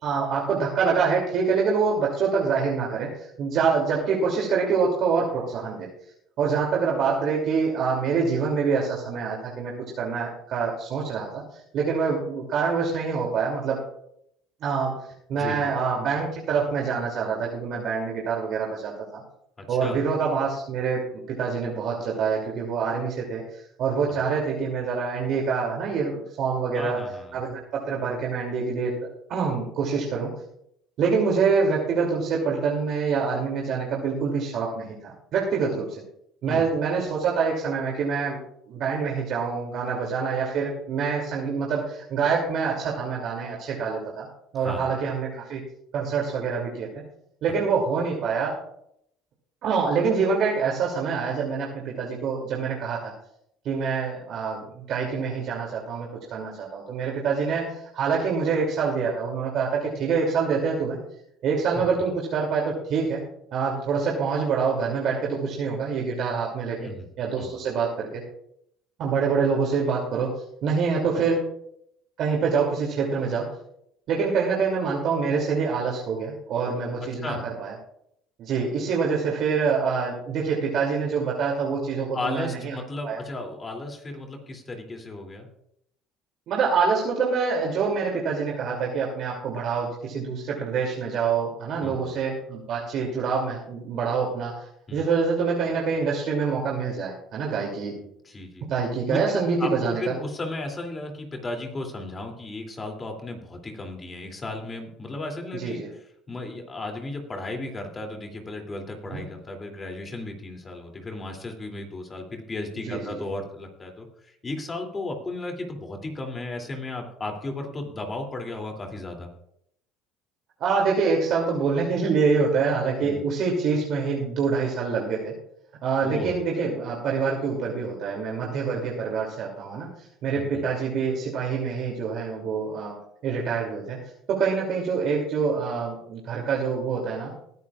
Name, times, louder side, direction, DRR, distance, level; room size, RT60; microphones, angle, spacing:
voice 1, 0.0-3.1 3.4-5.9 6.4-11.4 11.7-13.8 14.6-14.9 15.3-19.2 19.7-27.0 27.3-28.9 29.3-30.3 31.0-35.9 36.4-38.4 38.7-44.3 44.5-45.6 45.9-47.0 47.4-48.5 49.6-53.1 53.6-61.0 61.4-63.2 63.5-66.9 67.2-68.2 69.0-70.3 70.6-71.4 72.2-73.5 74.1-77.7 78.4-82.8 83.0-83.2 86.5-94.6 94.9-97.9 98.7-100.1 105.5-105.9 109.1-109.2 112.9-113.2 120.6-125.4 125.8-129.9 130.2-133.0 133.2-134.0 134.3-137.3, right 5 dB, 60° right, -2 dB, 2.8 m, -26 dB
voice 2, 15.3-15.7 19.7-20.0 24.1-24.2 26.7-27.4 36.5-36.6 44.6-44.9 61.7-61.8 66.8-67.1 67.4-67.5 77.0-77.4 82.0-85.5 91.8-92.0 94.9-95.0 98.2-98.6 99.1-105.8 106.3-119.3 123.0-123.2 126.0-126.4 130.3-130.6, left 2 dB, 25° left, 3 dB, 2.8 m, -35 dB
19.5 x 10.5 x 2.4 m, 0.74 s
supercardioid pair, 90°, 0 cm